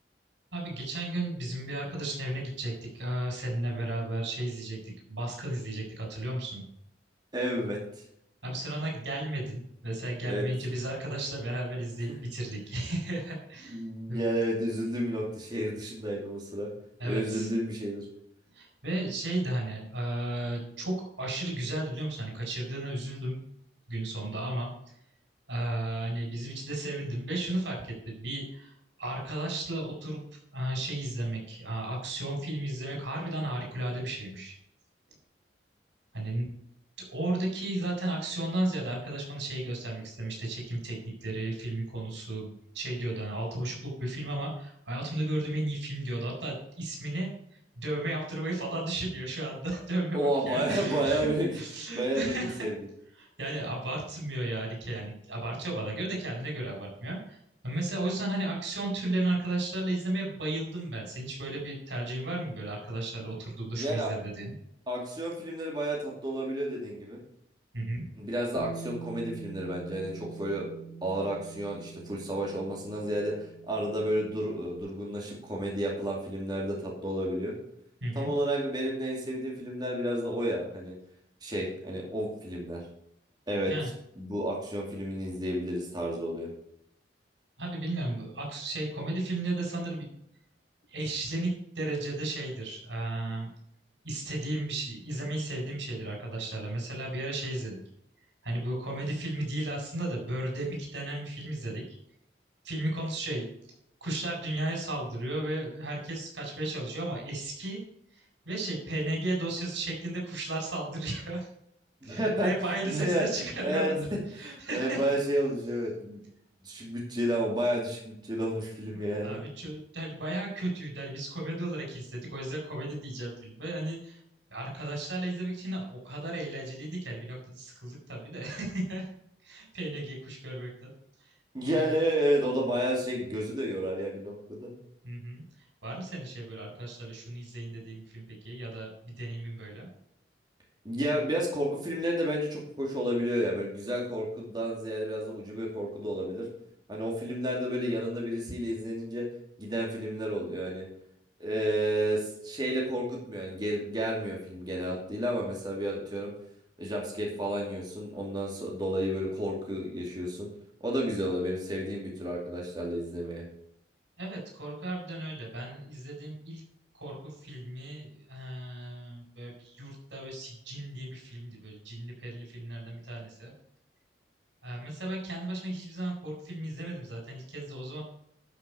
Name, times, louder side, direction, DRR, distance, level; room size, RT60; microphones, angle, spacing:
voice 1, 0.5-6.6 8.4-13.8 14.1-14.2 17.0-17.5 18.5-23.4 23.9-24.9 25.5-28.7 29.0-30.2 30.5-34.5 36.1-36.5 37.0-52.7 53.2-57.4 57.6-64.5 67.7-68.0 78.0-78.3 83.7-83.9 87.6-90.1 90.9-93.5 94.0-97.8 98.4-101.8 102.6-103.7 104.0-107.8 108.1-111.5 112.0-113.9 114.3-115.0 118.9-124.2 124.5-129.1 129.4-130.9 131.2-131.3 131.9-132.0 135.0-135.4 135.8-139.9 148.5-148.6 164.2-166.6 166.9-173.5 174.6-178.0, right 1 dB, 90° right, 0 dB, 4.6 m, -34 dB
voice 2, 7.3-7.8 10.3-10.5 13.7-16.7 17.0-18.1 50.1-51.5 51.9-52.7 63.8-64.1 64.9-67.2 68.2-70.6 71.0-73.3 73.7-77.5 78.1-81.0 81.4-82.8 83.5-83.7 84.2-86.5 112.0-112.5 112.9-113.2 113.6-114.0 114.4-116.2 116.6-119.4 131.5-134.7 140.8-146.5 146.9-149.3 149.6-150.9 151.4-156.3 156.8-160.5 160.8-163.4, right 1 dB, 25° right, -2 dB, 2.4 m, -31 dB
Bass guitar, 68.6-74.8, right 5 dB, 55° left, 1.5 m, -44 dB
12.0 x 6.0 x 4.8 m, 0.74 s
head